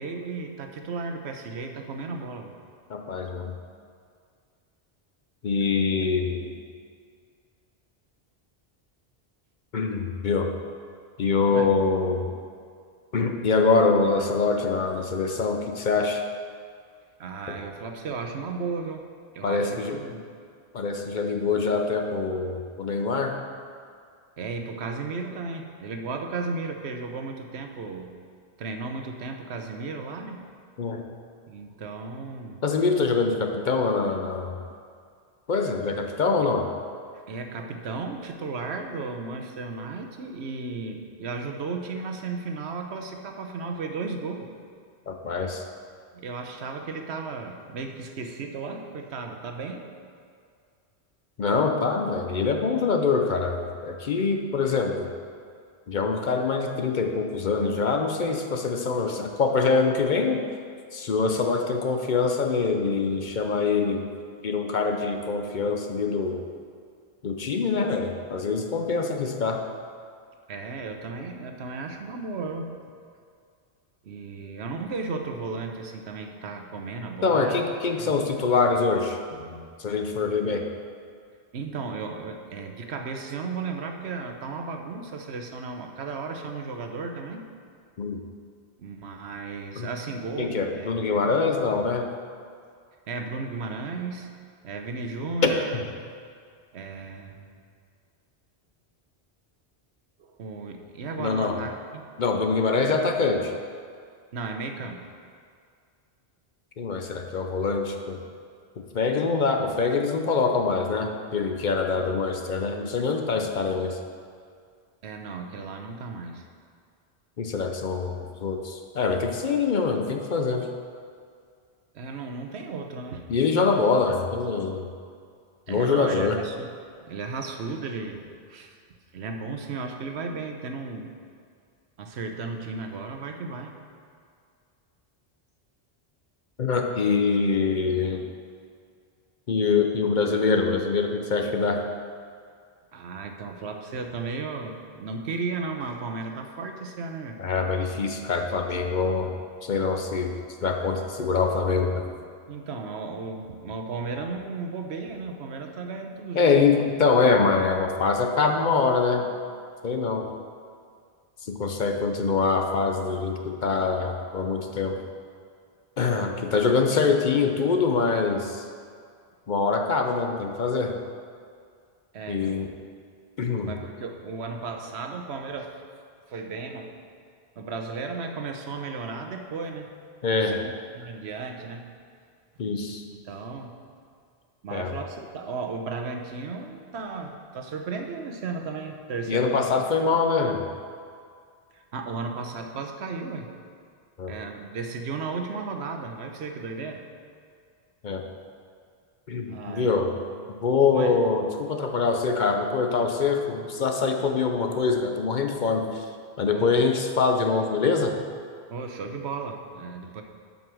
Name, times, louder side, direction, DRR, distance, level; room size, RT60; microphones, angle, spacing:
voice 1, 0.0-2.5 11.5-11.7 17.2-20.2 24.4-28.1 28.6-30.4 31.5-32.6 37.1-44.5 46.1-49.9 70.5-72.7 74.0-77.6 78.0-78.1 81.5-87.4 88.8-90.9 93.1-94.3 94.6-95.8 96.7-97.5 100.2-102.2 104.3-105.0 112.0-112.1 115.0-116.5 121.9-123.3 125.7-126.7 127.0-128.8 129.1-131.1 132.0-133.8 142.9-147.4 152.5-156.9 172.1-172.6 173.6-175.8 176.3-176.9 177.6-179.9 180.3-181.9 183.0-183.7 184.6-189.7 191.7-193.5 194.3-197.0 199.5-200.4 200.9-201.1 206.5-206.8 208.7-210.2, right 4 dB, 85° right, 4 dB, 1.1 m, -34 dB
voice 2, 2.9-3.5 5.4-6.6 9.7-10.5 11.2-12.3 13.1-16.2 17.5-17.6 19.4-20.0 20.7-23.3 30.8-31.0 32.6-34.5 35.5-36.7 45.1-45.6 51.4-55.1 55.9-60.4 60.9-64.1 64.4-66.4 67.2-69.6 77.2-80.6 88.0-88.2 89.8-89.9 90.4-92.1 95.7-95.8 101.2-101.6 102.2-103.5 106.8-108.2 108.9-114.0 117.4-120.7 123.3-124.9 125.7-126.4 136.6-138.3 139.5-141.8 147.4-149.3 149.6-152.0 156.4-159.3 159.8-160.3 161.4-165.0 166.0-168.6 169.5-170.9 172.3-172.7 173.4-173.7 180.2-180.6 182.6-183.0 184.7-184.9 189.3-190.6 194.2-194.3 198.0-198.2 199.3-200.1 200.6-206.1 206.4-208.1, left 4 dB, 50° left, 4 dB, 0.7 m, -24 dB
7.7 x 5.4 x 6.2 m, 2.2 s
omnidirectional pair, 1.1 m